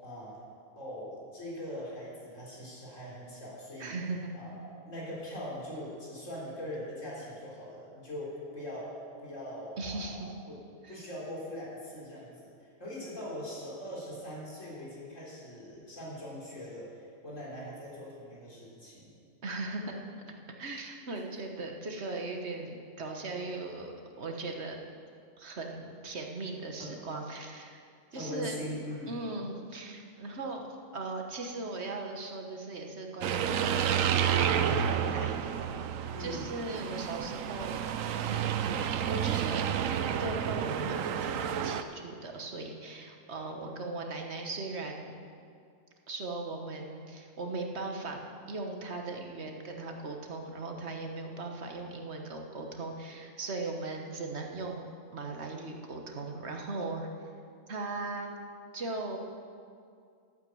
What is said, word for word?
啊，哦，这个孩子他其实还很小，所以啊，那个票你就只算一个人的价钱就好了，你就不要不要啊，不不需要多付两次这样子。然后一直到我十二十三岁，我已经开始上中学了，我奶奶还在做同样的事情。我觉得这个有点搞笑，又我觉得很甜蜜的时光，就很温是馨。嗯嗯，然后呃，其实我要说的是，也是关于童年的回忆，就是我小时候，我就是那个跟我妈妈一起住的，所以呃，我跟我奶奶虽然说我们我没办法用她的语言跟她沟通，然后她也没有办法用英文跟我沟通，所以我们只能用马来语沟通。然后她就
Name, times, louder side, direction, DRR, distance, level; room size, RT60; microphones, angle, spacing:
voice 1, 0.0-0.4 0.8-4.0 4.3-10.6 10.9-19.1 26.8-26.9 28.1-29.1 36.1-36.5 43.6-43.8, left 1 dB, 75° left, -6 dB, 3.9 m, -42 dB
voice 2, 3.8-4.3 9.8-10.3 10.8-11.0 19.4-19.9 20.6-24.8 25.4-27.9 28.1-28.6 29.1-30.6 30.9-33.9 34.2-35.6 36.2-37.8 38.3-38.7 39.1-39.6 40.2-45.2 46.1-48.2 48.5-57.3 57.7-58.3 58.7-59.2, right 3 dB, 55° right, 2 dB, 1.6 m, -38 dB
sound 1, 33.2-41.8, right 8 dB, 85° right, 1.0 m, -30 dB
12.0 x 8.7 x 7.8 m, 2.3 s
omnidirectional pair, 1.3 m